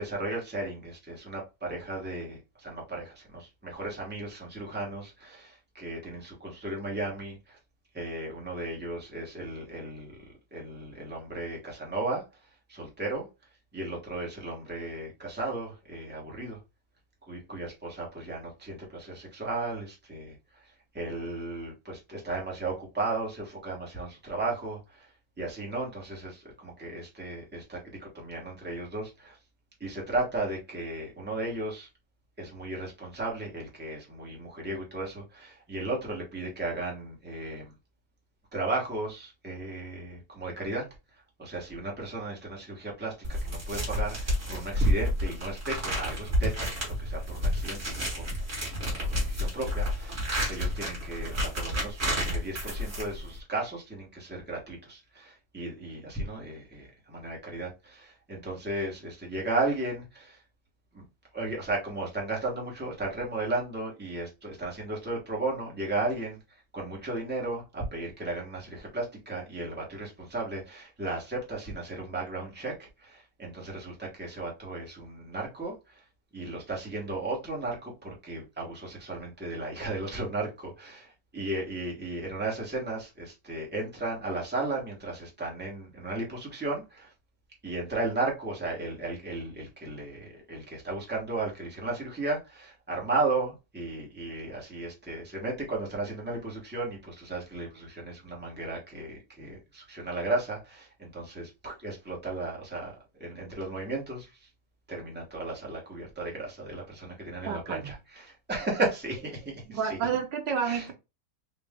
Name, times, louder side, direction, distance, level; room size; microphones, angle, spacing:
voice 1, 0.0-7.6 7.9-12.2 12.7-13.3 13.7-16.6 17.3-20.6 20.9-25.1 25.4-29.4 29.8-31.9 32.4-37.7 38.5-40.8 41.4-46.5 47.0-48.3 48.8-60.4 60.9-61.0 61.3-66.4 66.7-76.0 76.3-87.1 87.6-102.9 103.2-104.3 104.9-110.0 110.6-110.9, right 2 dB, 5° right, 1.2 m, -35 dB
sound 1, 43.2-53.4, equal, 35° right, 2.0 m, -30 dB
voice 2, 107.4-107.9 109.6-110.9, right 7 dB, 75° right, 1.5 m, -30 dB
4.3 x 2.6 x 3.6 m
omnidirectional pair, 1.9 m